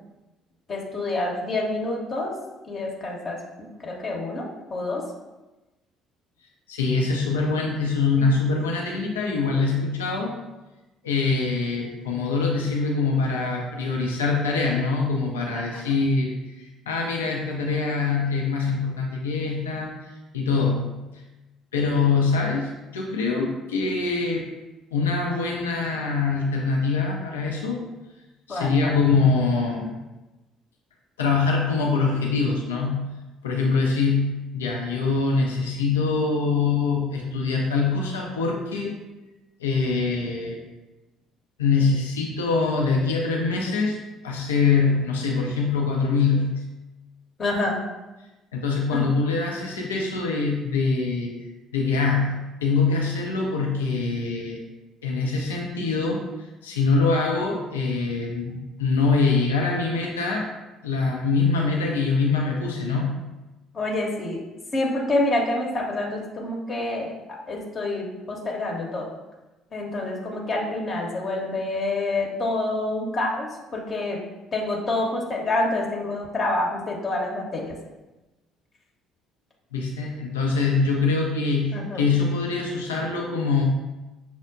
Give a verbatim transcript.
te estudias diez minutos y descansas, creo que uno o dos. Sí, ese es súper buen, es una súper buena técnica, yo igual la he escuchado. Eh, Pomodoro te sirve como para priorizar tareas, ¿no? Como para decir, ah, mira, esta tarea es más importante que esta y todo. Pero, ¿sabes? Yo creo que una buena alternativa para eso ¿Cuál? sería como trabajar como por objetivos, ¿no? Por ejemplo, decir, ya, yo necesito estudiar tal cosa porque eh, necesito de aquí a tres meses hacer, no sé, por ejemplo, cuatro mil dólares. Ajá. Entonces, cuando tú le das ese peso de, de, de que, ah, tengo que hacerlo porque en ese sentido, si no lo hago, eh, no voy a llegar a mi meta, la misma meta que yo misma me puse, ¿no? Oye, sí, sí, porque mira que me está pasando, es como que estoy postergando todo. Entonces, como que al final se vuelve todo un caos porque tengo todo postergado, entonces tengo trabajos de todas las materias. ¿Viste? Entonces, yo creo que, que Ujú. eso podrías usarlo como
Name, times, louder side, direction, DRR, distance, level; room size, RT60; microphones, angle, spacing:
voice 1, 0.7-2.3 2.7-3.4 3.8-5.0 8.1-8.2 15.5-16.0 28.5-29.0 47.4-47.8 48.9-49.1 63.7-64.4 64.7-67.1 67.5-69.1 69.7-74.2 74.5-77.7 81.7-82.1, left 2 dB, 40° left, -2 dB, 0.8 m, -27 dB
voice 2, 6.7-10.3 11.0-16.3 16.6-19.9 20.3-20.9 21.7-24.5 24.9-27.8 28.5-30.0 31.2-33.1 33.4-38.9 39.6-40.6 41.6-44.0 44.2-46.6 48.5-51.3 51.7-54.6 55.0-56.2 56.6-60.5 60.8-63.2 79.7-83.6, left 4 dB, 80° left, -1 dB, 0.4 m, -24 dB
5.7 x 2.1 x 2.5 m, 1.1 s
figure-of-eight pair, 55°, 0 cm